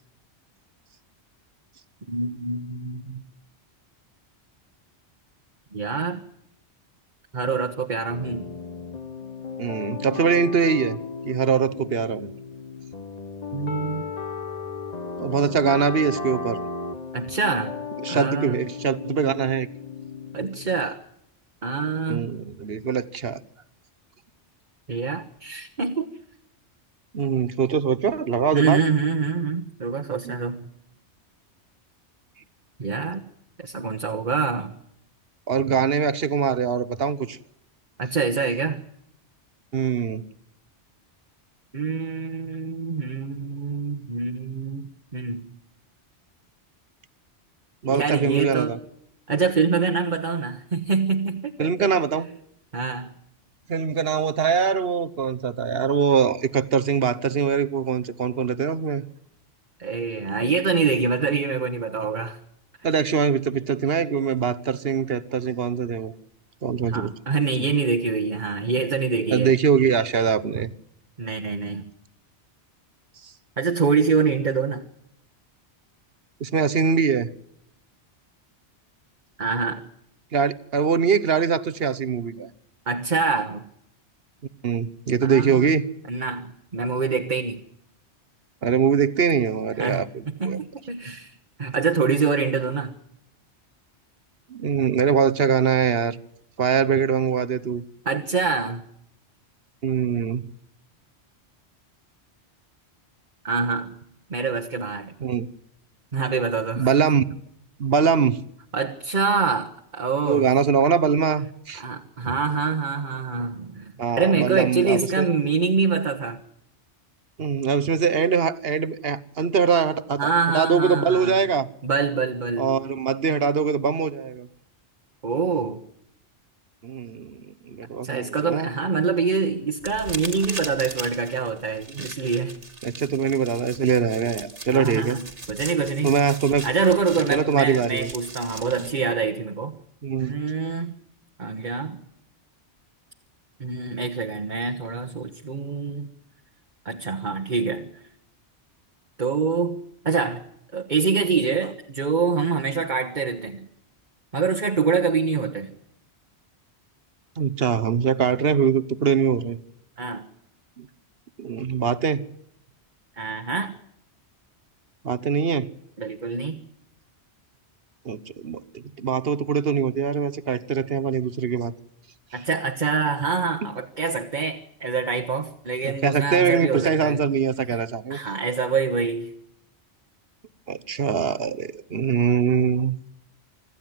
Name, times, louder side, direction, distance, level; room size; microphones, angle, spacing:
voice 1, 2.1-3.2 5.7-6.2 7.3-8.5 13.5-14.0 17.1-17.7 18.1-18.6 20.3-21.0 21.6-22.2 24.9-26.1 28.5-30.7 32.8-33.2 33.6-34.7 38.0-38.8 41.7-45.5 47.9-48.8 49.3-51.9 52.7-53.1 59.8-62.4 66.9-69.5 71.2-71.9 73.6-74.8 79.4-79.8 82.9-83.6 85.2-85.7 86.1-87.6 89.8-92.9 98.0-98.8 103.4-103.9 104.3-105.1 106.1-106.9 108.7-110.5 111.8-116.4 120.2-121.3 121.8-122.8 125.2-125.8 128.0-132.6 134.7-136.1 136.6-139.8 140.2-140.9 141.4-142.0 143.6-146.1 146.8-147.9 149.2-149.8 150.0-150.4 150.7-153.7 154.3-155.7 160.0-160.2 163.2-163.7 166.0-166.6 172.3-177.2 177.7-177.8 178.1-179.3, right 5 dB, 40° right, 1.5 m, -25 dB
sound 1, 8.1-20.8, left 5 dB, 35° left, 1.4 m, -35 dB
voice 2, 9.6-11.0 11.2-12.3 15.2-16.6 18.0-19.7 22.1-23.4 27.1-28.8 30.2-30.3 35.5-37.4 39.7-40.2 47.8-48.8 51.6-52.3 53.7-59.1 62.8-66.1 66.6-67.1 69.3-70.7 73.2-73.3 76.4-77.3 80.3-82.5 84.6-85.9 88.6-90.6 94.5-96.2 96.6-97.8 99.8-100.5 105.2-105.5 106.8-107.3 107.8-108.4 110.2-111.8 112.3-112.4 114.0-115.2 117.4-121.7 122.6-124.5 126.8-128.7 131.9-132.1 132.8-135.2 136.0-136.7 137.3-138.1 138.6-138.9 140.0-140.4 157.4-159.6 160.8-160.9 161.4-162.2 165.0-165.7 168.0-171.7 175.8-178.2 180.7-183.0, right 6 dB, 60° right, 1.3 m, -23 dB
sound 2, 129.8-138.9, right 3 dB, 90° right, 3.1 m, -39 dB
26.0 x 14.5 x 9.3 m
omnidirectional pair, 1.2 m